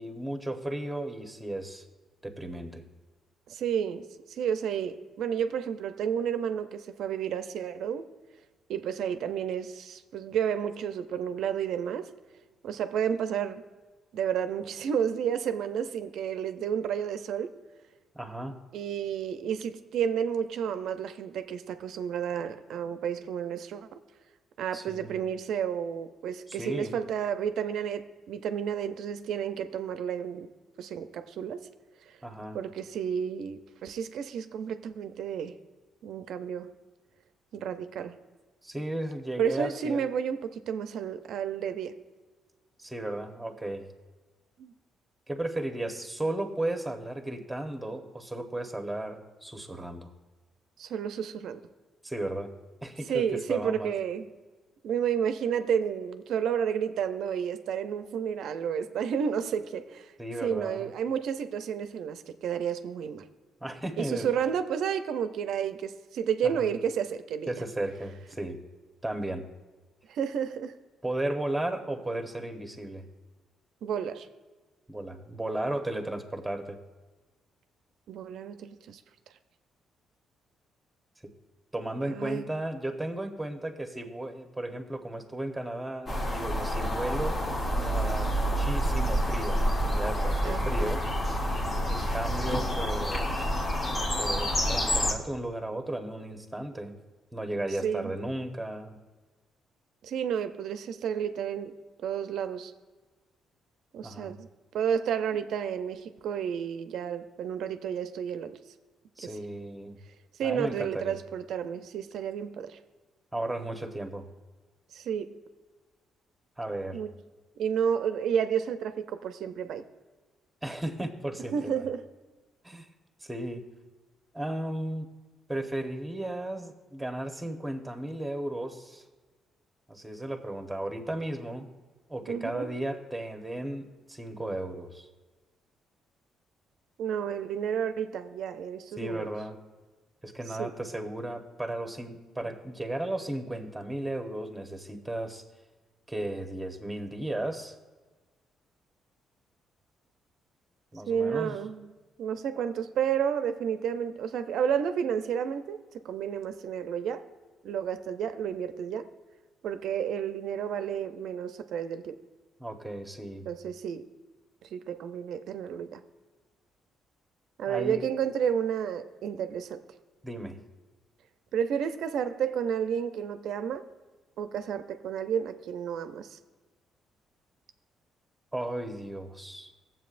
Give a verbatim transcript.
y mucho frío y sí es deprimente. Sí, sí, o sea, y, bueno, yo por ejemplo tengo un hermano que se fue a vivir a Seattle y pues ahí también es, pues llueve mucho, súper nublado y demás. O sea, pueden pasar de verdad muchísimos días, semanas sin que les dé un rayo de sol. Ajá. Y, y sí tienden mucho a más la gente que está acostumbrada a un país como el nuestro a pues Sí. deprimirse o pues que si les Sí. falta vitamina D, vitamina D, entonces tienen que tomarla en, pues en cápsulas, Ajá. porque sí, pues sí es que sí es completamente un cambio radical. Sí, Por llegué eso sí me hacia... voy un poquito más al, al de día. Sí, ¿verdad? Ok. ¿Qué preferirías? ¿Solo puedes hablar gritando o solo puedes hablar susurrando? Solo susurrando. Sí, ¿verdad? Creo que Sí, sí, estaba más. porque digo, imagínate en- solo hablar gritando y estar en un funeral o estar en no sé qué. Sí, Sí, no, hay, ¿verdad? hay muchas situaciones en las que quedarías muy mal. Y susurrando, pues hay como quiera y que si te quieren oír, que Ajá. se acerquen y Que se ya. acerquen, sí, también. ¿Poder volar o poder ser invisible? Volar, Volar. Volar o teletransportarte. volar o teletransportarme. Sí. Tomando en Ay, cuenta, yo tengo en cuenta que si, vue- por ejemplo, como estuve en Canadá, digo yo, si vuelo, me va a dar muchísimo frío, ya de por sí es frío. ajá. En cambio, pues, pues transportarte de un lugar a otro en un instante, no llegarías tarde Sí, nunca. sí, no, y podrías estar literal en todos lados. O sea, Ajá. puedo estar ahorita en México y ya en un ratito ya estoy en Londres. Y así. Sí, Sí, a mí me no, encantaría. teletransportarme, sí, estaría bien padre. Ahorras mucho tiempo. Sí, A ver, mucho. Y no, y adiós al tráfico por siempre, bye. por siempre, bye. Sí. Am, ¿preferirías ganar cincuenta mil euros? Así es la pregunta. ¿Ahorita mismo o que cada Ujú. día te den cinco euros? No, el dinero ahorita, ya, en estos Sí, momentos. ¿verdad? Es que nada te Sí, asegura. Para los, cin- para llegar a los cincuenta mil euros necesitas que diez mil días, más o sí, menos. no, no sé cuántos, pero definitivamente, o sea, hablando financieramente, se conviene más tenerlo ya, lo gastas ya, lo inviertes ya, porque el dinero vale menos a través del tiempo. Ok, sí. Entonces sí, sí te conviene tenerlo ya. A ver, yo aquí Ahí, encontré una interesante. dime. ¿Prefieres casarte con alguien que no te ama o casarte con alguien a quien no amas? Ay, Dios.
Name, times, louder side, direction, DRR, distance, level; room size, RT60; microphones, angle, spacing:
voice 1, 0.0-1.8 2.2-2.8 18.1-18.6 24.7-25.2 26.5-26.9 32.2-32.6 38.6-40.0 42.8-43.9 45.3-50.1 52.0-52.5 52.8-53.9 60.2-60.9 63.6-64.3 66.4-66.7 67.5-68.6 69.0-69.4 71.0-73.0 74.9-76.8 81.7-87.4 87.8-91.0 91.9-93.6 94.2-96.9 97.3-99.0 104.0-104.4 109.2-110.0 110.4-111.1 113.3-114.3 116.6-117.0 120.6-121.9 122.6-122.9 123.2-123.6 124.3-125.1 125.5-129.0 129.9-131.7 132.1-135.1 139.0-139.6 140.2-145.4 146.1-147.8 150.9-151.6 162.6-163.5 167.7-168.0 170.2-170.6 178.5-179.7, right 1 dB, 5° right, 4 dB, 1.1 m, -35 dB
voice 2, 3.5-8.1 8.7-12.1 12.6-13.6 14.1-17.5 18.7-24.0 24.6-30.5 30.8-31.7 32.5-35.6 36.0-36.7 37.5-38.2 39.4-42.0 44.6-44.7 50.8-51.6 53.1-54.3 54.8-60.1 60.4-63.3 64.0-67.5 70.1-70.8 73.8-74.3 78.1-79.0 82.0-82.5 90.4-90.9 97.8-98.1 100.0-101.8 102.0-102.7 103.9-104.5 104.7-108.6 109.2-109.4 110.4-112.8 114.9-115.4 116.9-117.1 117.6-119.8 121.5-122.0 132.3-132.7 137.0-139.3 140.6-140.7 151.1-151.9 152.2-155.8 156.0-157.2 157.6-159.1 159.6-162.1 163.5-164.0 164.6-166.0 167.6-169.8 171.5-173.8 174.4-176.4, right 8 dB, 75° right, 10 dB, 0.5 m, -31 dB
sound 1, 86.1-95.1, equal, 40° left, 1.1 m, -28 dB
16.5 x 7.6 x 2.5 m, 1.3 s
cardioid pair, 90°, 0 cm